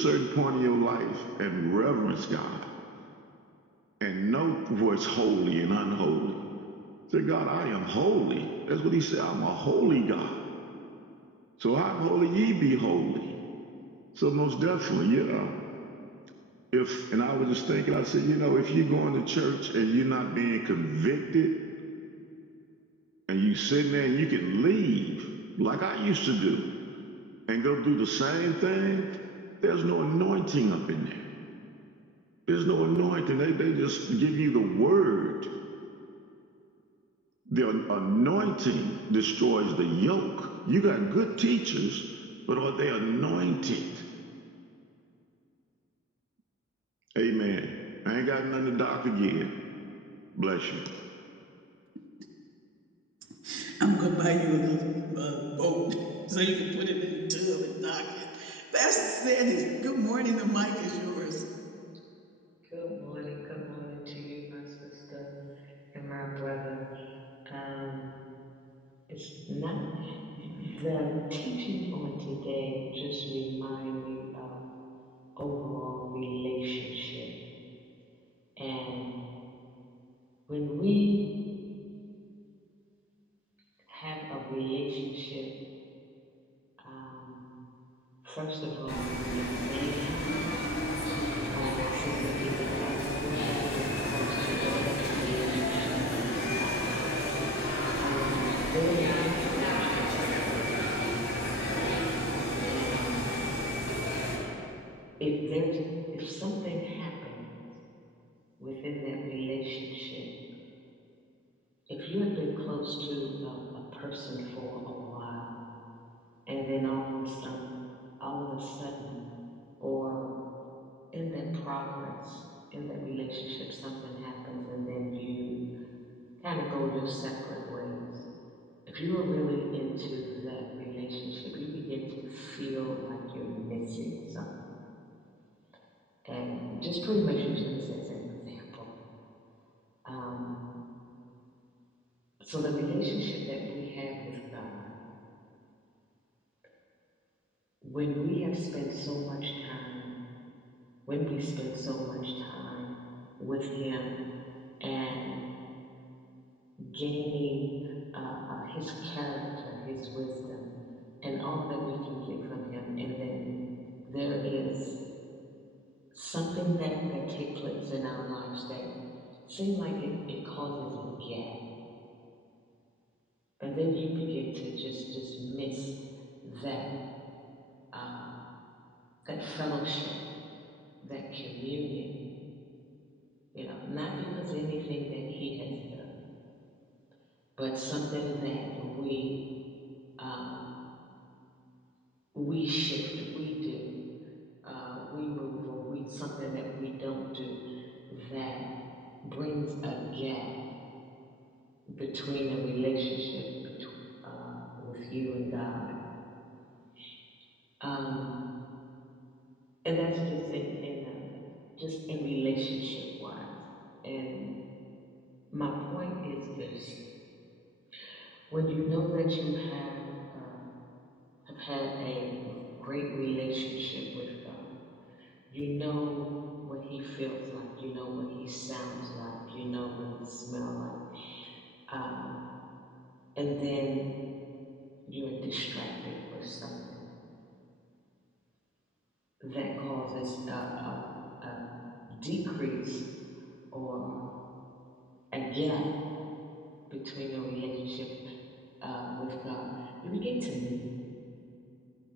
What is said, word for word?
certain point in your life and reverence God and know what's holy and unholy. Say, God, I am holy. That's what he said. I'm a holy God. So I'm holy, ye be holy. So most definitely, you know, if, and I was just thinking, I said, you know, if you're going to church and you're not being convicted and you sitting there and you can leave like I used to do and go do the same thing, there's no anointing up in there. There's no anointing. They, they just give you the word. The anointing destroys the yoke. You got good teachers, but are they anointed? Amen. I ain't got nothing to dock again. Bless you. I'm going to buy you a little uh, boat so you can put it in the tub and dock it. Pastor Sandy, good morning. The mic is yours. Good morning. Good morning to you, my sister and my brother. Um, it's not the teaching on today. Just remind me of overall relationship, and when we have a relationship, um, first of all, the man, uh, I think that either couple have when it comes to any relationship, um, very important. And if there's if something happens within that relationship, if you have been close to a, a person for a while, and then all of a sudden, all of a sudden, or in that progress, in that relationship, something happens, and then you kind of go your separate ways. If you are really into that relationship, you begin to feel like you're missing something. And just pretty much using this as an example. Um, so the relationship that we have with God, when we have spent so much time, when we spend so much time with Him and gaining uh, uh, His character, His wisdom, and all that we can get from Him, and then there is something that, that takes place in our lives that seem like it, it causes a gap. And then you begin to just, just miss that uh, that fellowship, that communion, you know, not because of anything that He has done, but something that we um, we shift, we do, uh, we move, or we something that we don't do that brings a gap between a relationship between uh, with you and God. Um, and that's just in in uh, just in relationship wise. And my point is this: when you know that you have uh, have had a great relationship with God, you know what He feels like, you know what He sounds like, you know what He smells like, uh, and then you're distracted with something that causes a, a, a decrease or a gap between your relationship uh, with God. You begin to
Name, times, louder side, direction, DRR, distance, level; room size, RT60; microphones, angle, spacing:
voice 1, 0.0-2.7 4.0-6.4 7.1-10.5 11.6-13.3 14.2-15.5 16.7-21.5 23.3-25.3 25.6-26.7 27.5-29.1 29.6-31.3 32.5-35.5 37.5-44.0 47.2-47.7 48.0-49.5 50.3-51.0, right 3 dB, 60° right, 5 dB, 0.5 m, -27 dB
voice 2, 53.4-56.0 56.3-61.4, right 2 dB, 75° right, 2 dB, 1.2 m, -28 dB
voice 3, 62.7-65.3 65.9-67.1 67.4-68.2 69.1-74.6 75.4-77.3 78.6-79.2 80.5-81.2 83.9-85.5 86.8-87.4 88.2-90.3 91.5-96.7 98.0-101.0 102.6-103.3 105.2-105.8 106.1-107.5 108.6-110.2 111.9-115.6 116.5-117.6 118.2-119.2 119.8-120.4 121.1-122.4 122.7-125.6 126.4-128.2 128.9-134.8 136.2-138.9 140.0-140.6 142.4-144.9 147.8-150.2 151.1-152.9 153.4-154.2 154.8-155.5 156.8-160.7 161.2-163.6 164.0-164.9 166.1-168.9 169.5-171.6 173.6-175.9 176.4-176.9 177.9-178.4 179.2-180.1 181.0-182.2 183.5-186.1 187.6-189.4 190.2-190.7 192.3-193.9 194.6-198.6 199.2-200.5 201.9-203.9 204.2-205.9 207.0-207.1 207.8-208.4 209.8-211.3 211.8-213.5 214.0-214.5 215.5-217.0 217.9-220.7 221.4-224.7 225.2-226.3 226.6-231.6 231.9-232.4 233.4-234.1 235.1-237.0 239.4-241.1 241.4-241.6 242.1-243.0 243.7-244.3 245.3-245.9 246.9-248.3 248.8-250.7, equal, 10° right, -5 dB, 3.4 m, -35 dB
Logan Airport, 88.9-104.4, equal, 65° left, 3.2 m, -31 dB
15.5 x 14.5 x 4.9 m, 2.8 s
head